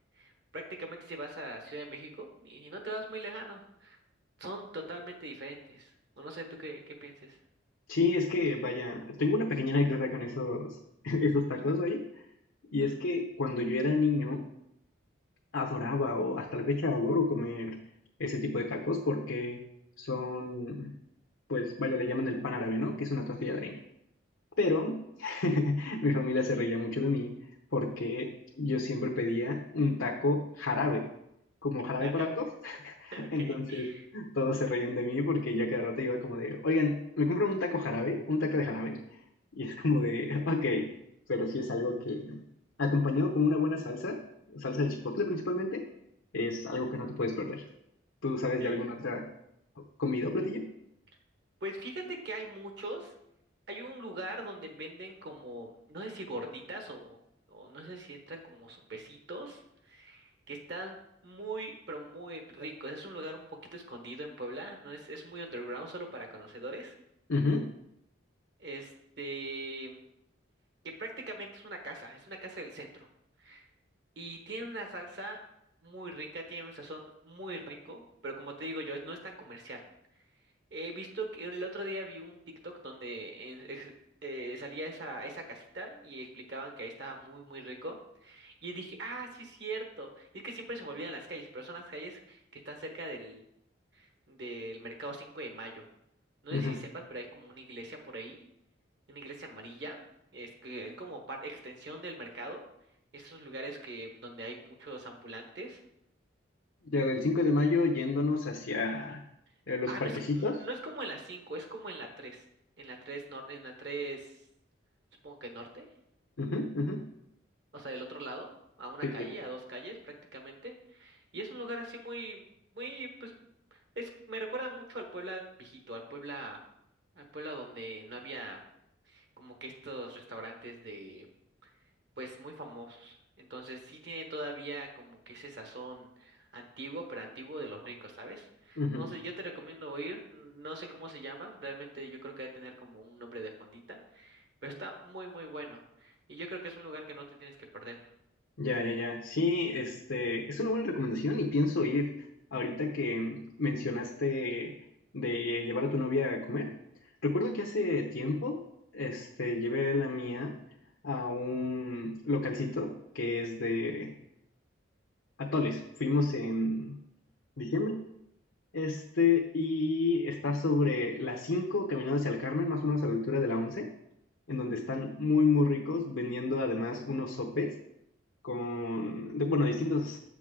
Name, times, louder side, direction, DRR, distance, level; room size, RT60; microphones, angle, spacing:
voice 1, 0.1-4.0 4.4-7.4 12.8-12.9 32.0-32.4 33.1-34.0 48.6-48.8 51.6-53.1 53.7-57.2 57.5-59.6 59.9-61.0 61.2-63.4 63.7-66.9 68.6-70.0 71.0-73.1 73.4-73.7 74.2-75.4 75.8-79.8 80.7-82.4 82.6-83.9 84.2-93.4 93.9-95.8 96.4-98.4 99.1-100.0 100.3-102.6 103.1-105.8 109.9-112.4 112.8-114.3 115.2-115.9 117.7-118.5 118.8-122.4 122.7-123.3 123.7-126.6 127.2-128.6 129.1-131.3 132.2-148.0, right 1 dB, 60° right, 3 dB, 1.2 m, -42 dB
voice 2, 7.9-10.8 11.0-12.0 12.7-14.5 15.5-17.8 18.2-19.6 20.0-20.9 21.5-23.8 24.6-27.3 27.7-28.3 28.6-31.1 31.6-33.9 34.1-39.0 39.5-40.9 41.3-42.4 42.8-44.2 44.5-45.8 46.3-47.6 48.2-49.3 50.0-50.7 67.3-67.7 96.5-96.8 106.9-109.2 109.7-110.6 116.4-117.1 119.0-119.3 138.8-139.1 148.6-152.1 152.5-154.7 155.1-156.7 157.2-158.6 158.9-160.6 161.0-164.1 165.4-166.9 167.6-168.0 168.7-173.9 174.5-177.7 178.4-180.2, left 3 dB, 85° left, -1 dB, 0.8 m, -30 dB
7.9 x 6.2 x 3.7 m, 0.78 s
head